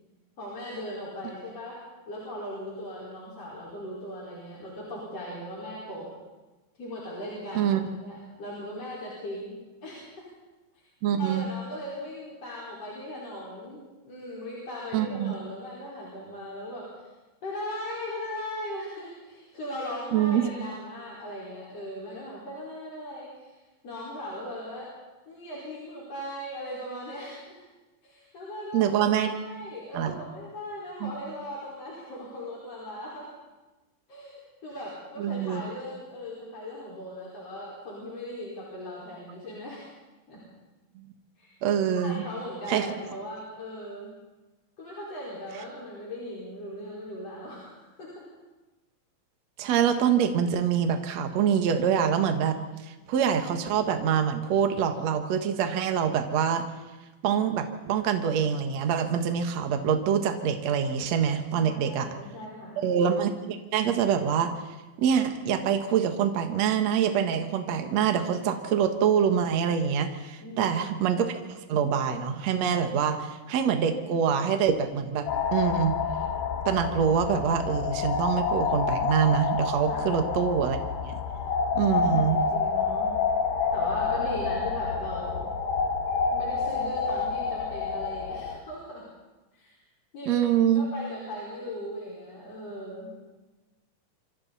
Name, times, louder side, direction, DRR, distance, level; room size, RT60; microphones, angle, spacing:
voice 1, 0.4-6.1 6.8-10.3 11.1-13.8 14.0-16.9 17.4-23.5 23.8-24.9 25.3-27.6 28.0-33.3 34.1-39.9 40.3-40.4 41.4-41.5 42.0-44.1 44.8-48.3 61.6-62.9 70.4-70.8 79.9-80.2 81.9-83.2 83.7-85.5 86.3-89.0 89.5-89.8 90.1-90.5 90.7-93.2, equal, 45° left, -7 dB, 5.9 m, -38 dB
voice 2, 11.0-11.5 14.9-15.4 20.1-20.5 28.7-29.3 29.9-30.2 31.0-31.1 35.2-35.6 41.0-41.1 41.6-42.2 42.7-42.9 49.6-52.6 52.8-56.7 57.2-62.1 62.8-64.5 65.0-75.3 75.5-76.0 76.7-80.8 81.0-81.2 81.7-82.5 90.3-90.9, right 8 dB, 55° right, 6 dB, 2.4 m, -25 dB
sound 1, 75.3-88.6, left 5 dB, 80° left, 3.6 m, -28 dB
27.0 x 26.5 x 4.2 m, 1.1 s
omnidirectional pair, 4.2 m